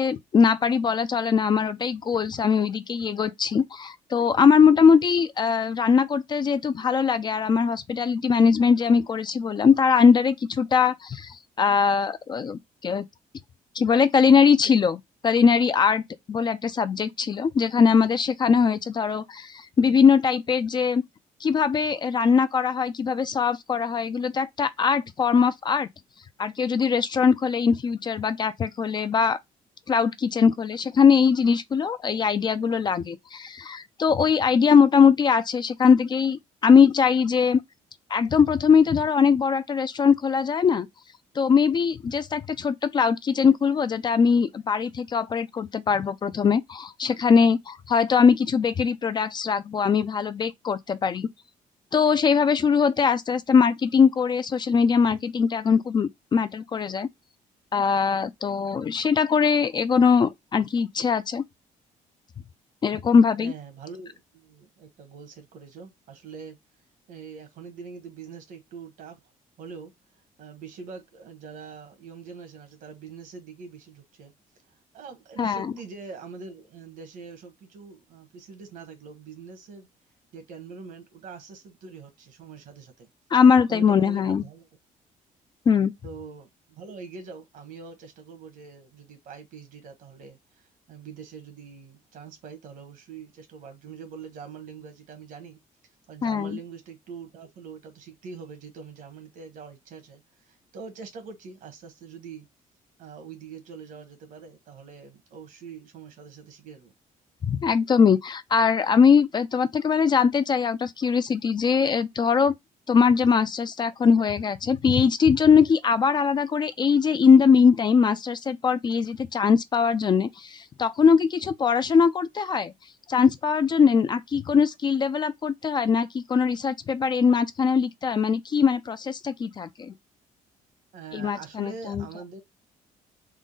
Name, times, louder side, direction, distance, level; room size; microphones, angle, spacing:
voice 1, 0.0-13.1 13.8-21.0 21.4-25.9 26.4-29.4 29.9-37.6 38.1-40.9 41.4-51.3 51.9-57.1 57.7-61.4 62.8-63.5 75.4-75.7 83.3-84.4 85.7-85.9 96.2-96.6 107.4-112.5 112.9-122.7 123.1-129.9 131.1-132.1, left 6 dB, 30° left, 0.3 m, -21 dB
voice 2, 63.4-66.6 67.1-69.2 69.6-69.9 70.4-74.3 74.9-79.9 80.3-83.1 83.7-84.7 86.0-95.6 96.1-102.5 103.0-106.9 130.9-132.4, right 5 dB, 70° right, 1.3 m, -43 dB
3.7 x 2.1 x 3.7 m
cardioid pair, 125°, 14 cm